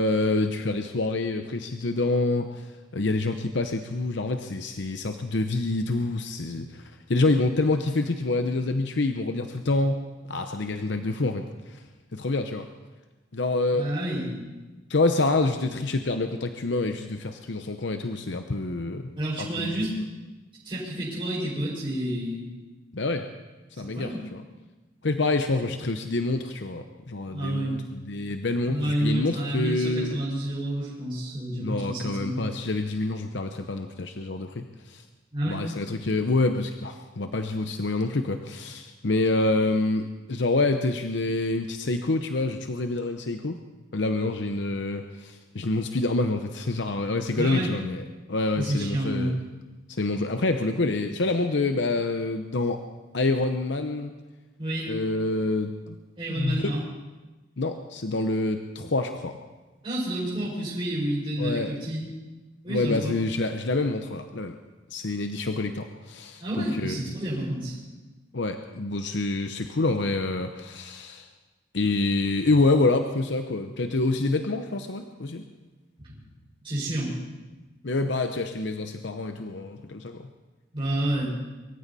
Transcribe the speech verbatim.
Euh, tu fais des soirées précises dedans, il y a des gens qui passent et tout. Genre en fait, c'est un truc de vie et tout. Il y a des gens, ils vont tellement kiffer le truc, ils vont devenir habitués, ils vont revenir tout le temps. Ah, ça dégage une vague de fou en fait. C'est trop bien, tu vois. Genre, euh, ah oui. Quand ça sert à rien juste de tricher, de perdre le contact humain et juste de faire ce truc dans son coin et tout, c'est un peu. Alors tu pourrais juste te faire kiffer toi et tes potes et. Bah ouais, c'est un méga, tu vois. Après, pareil, je pense que j'achèterais aussi des montres, tu vois. Genre ah des, ouais. montres, des belles montres. Ouais, il y a une montre que. cent quatre-vingt-douze euros, je pense. Euh, non, quand même pas. Si j'avais dix millions, je me permettrais pas non plus d'acheter ce genre de prix. Ah ouais, ouais c'est un truc. Euh, ouais, parce qu'on bah, va pas vivre au-dessus des moyens non plus, quoi. Mais euh, genre, ouais, peut-être une, une petite Seiko, tu vois. J'ai toujours rêvé d'avoir une Seiko. Là, maintenant, j'ai une, j'ai une montre Spider-Man en fait. Genre, ouais, c'est économique, ah ouais. tu vois. Mais, ouais, ouais, c'est des montres. Euh, c'est des montres. Après, pour le coup, les, tu vois la montre de. Bah, dans Iron Man. Oui. Euh, Iron Man un. Non, c'est dans le trois, je crois. Ah, c'est dans le trois en plus, oui, oui, il donne ouais. avec le petit. Oui, ouais, bah, j'ai la, la même montre, là. C'est une édition collector. Ah ouais, euh, c'est trop bien, ouais, bon, c'est cool en vrai. Euh, et, et ouais, voilà, pour ça quoi. Peut-être aussi des vêtements, je pense, en vrai, aussi. C'est sûr. Mais ouais, bah, tu as acheté une maison à ses parents et tout, un truc comme ça quoi. Bah ouais.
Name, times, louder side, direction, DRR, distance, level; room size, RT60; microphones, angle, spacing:
voice 1, 0.0-6.8 7.1-10.0 10.3-11.4 11.7-11.8 12.1-12.7 13.3-13.9 14.9-19.1 19.4-19.7 22.9-23.3 23.8-24.4 25.0-30.2 31.6-35.0 35.5-43.6 43.9-48.0 48.3-49.4 49.9-52.8 53.1-54.1 54.9-56.0 56.3-56.7 57.6-59.4 61.4-61.7 62.7-64.5 64.9-67.0 68.3-71.3 71.7-75.4 77.8-80.3, left 2 dB, 65° left, 7 dB, 0.8 m, -27 dB
voice 2, 13.7-14.4 19.2-19.9 20.6-22.5 23.7-24.2 27.3-27.8 28.7-32.4 35.3-35.6 47.3-47.7 48.5-49.3 54.6-54.9 56.2-56.8 59.8-62.0 62.6-63.1 66.4-67.8 76.1-76.2 76.6-77.1 80.7-81.3, right 1 dB, 25° right, -8 dB, 5.7 m, -29 dB
23.5 x 14.5 x 4.2 m, 1.2 s
head